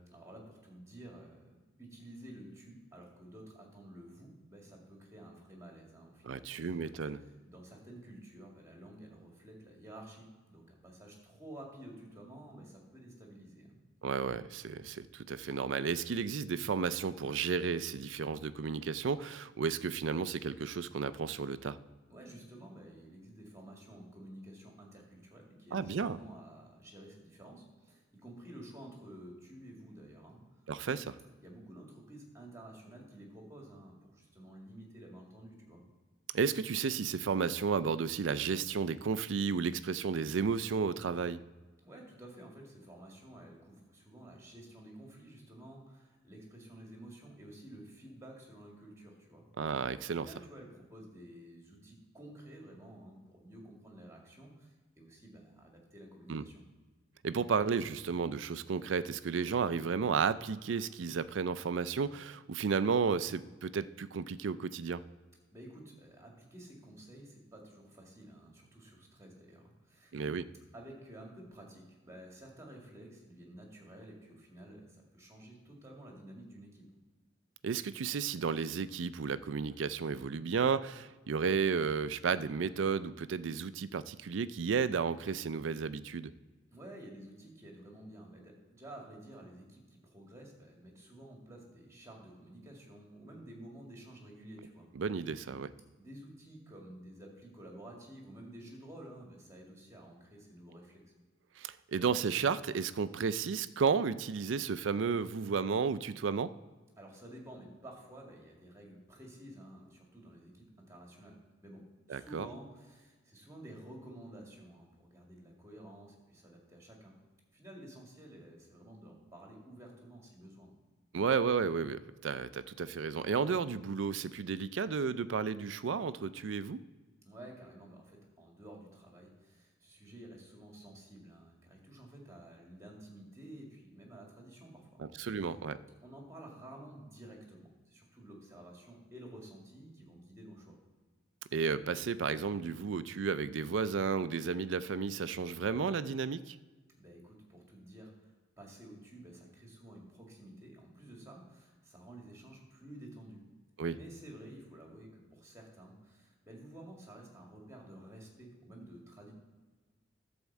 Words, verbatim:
Alors là, pour tout te dire, heu, utiliser le «tu» alors que d'autres attendent le «vous», beh, ça peut créer un vrai malaise, hein, au final. Ouais, tu m'étonnes. Dans certaines cultures, bah, la langue, elle reflète la hiérarchie, donc un passage trop rapide au tutoiement, beh, ça peut déstabiliser, hein. Ouais, ouais, c'est c'est tout à fait normal. Est-ce qu'il existe des formations pour gérer ces différences de communication ou est-ce que finalement c'est quelque chose qu'on apprend sur le tas? Ouais, justement, bah, il existe des formations en communication interculturelle qui Ah aident bien! justement à gérer cette différence, y compris le choix entre «tu» et «vous» d'ailleurs, hein. Parfait ça. Il y a beaucoup d'entreprises internationales qui les proposent, hein, pour justement limiter les malentendus, tu vois? Et est-ce que tu sais si ces formations abordent aussi la gestion des conflits ou l'expression des émotions au travail? Ouais, tout à fait. En fait, ces formations, elles couvrent souvent la gestion des conflits, justement, l'expression des émotions et aussi le feedback selon la culture, tu vois? Ah, Au excellent final, ça. tu vois, elles proposent des outils concrets vraiment, hein, pour mieux comprendre les réactions et aussi, bah, adapter la Mmh. communication. Et pour parler justement de choses concrètes, est-ce que les gens arrivent vraiment à appliquer ce qu'ils apprennent en formation ou finalement, heu, c'est peut-être plus compliqué au quotidien? Bah, écoute, heu, appliquer ces conseils, c'est pas toujours facile, hein, surtout sur stress d'ailleurs, hein. Mais Mais oui. avec, heu, un peu de pratique, bah, certains réflexes, ils deviennent naturels et puis au final, ça peut changer totalement la dynamique d'une équipe. Est-ce que tu sais si dans les équipes où la communication évolue bien, il y aurait, heu, je sais pas, des méthodes ou peut-être des outils particuliers qui aident à ancrer ces nouvelles habitudes? Ouais, il y a des outils qui aident vraiment bien. Mais dé déjà, à vrai dire, les équipes qui progressent, bah, elles mettent souvent en place des chartes de communication ou même des moments d'échange réguliers, tu vois? Bonne idée ça, ouais. Des outils comme des applis collaboratives ou même des jeux de rôle, hein, bah, ça aide aussi à ancrer ces nouveaux réflexes. Et dans ces chartes, est-ce qu'on précise quand utiliser ce fameux vouvoiement ou tutoiement? Alors ça dépend, mais parfois, bah, il y a des règles précises, hein, surtout dans les équipes internationales. Mais bon, D'accord. souvent, c'est souvent des recommandations, hein, pour garder de la cohérence et puis s'adapter à chacun. Au final, l'essentiel, euh, c'est vraiment d'en parler ouvertement si besoin. Ouais, ouais, ouais, ouais, ouais, tu as tout à fait raison. Et en dehors du boulot, c'est plus délicat de de parler du choix entre tu et vous? Ouais, carrément. Bah, en fait, en dehors du travail, ce sujet, il reste souvent sensible, hein, car il touche en fait à l'intimité et puis même à la tradition parfois. Absolument, ouais. On en parle rarement directement. C'est surtout l'observation et le ressenti qui vont guider nos choix. Et heu, passer par exemple du vous au tu avec des voisins ou des amis de la famille, ça change vraiment la dynamique? Ben écoute, pour tout te dire, passer au tube, ben, ça crée souvent une proximité. En plus de ça, ça rend les échanges plus détendus. Mais Oui. c'est vrai, il faut l'avouer que pour certains, ben, le vouvoiement, ça reste un repère de respect ou même de tradition.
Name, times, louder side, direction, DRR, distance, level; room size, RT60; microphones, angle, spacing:
voice 1, 0.1-7.2 7.4-13.8 22.1-30.4 31.4-35.8 41.8-49.5 50.2-56.6 65.5-70.4 70.7-76.8 86.7-94.9 95.4-95.5 96.0-101.1 107.0-117.1 117.5-120.7 127.2-135.1 135.3-140.8 147.0-153.4 153.9-159.3, right 1 dB, 15° right, 0 dB, 2.0 m, -52 dB
voice 2, 6.2-7.2 14.0-21.8 25.7-26.2 30.7-31.0 36.3-41.4 49.6-50.3 56.3-56.4 57.2-65.0 70.1-70.4 77.6-86.3 95.0-95.7 101.6-106.5 112.1-112.5 121.1-126.8 135.0-135.8 141.5-146.6 153.8-154.0, right 6 dB, 75° right, 15 dB, 0.4 m, -33 dB
11.5 x 4.3 x 7.2 m, 1.3 s
head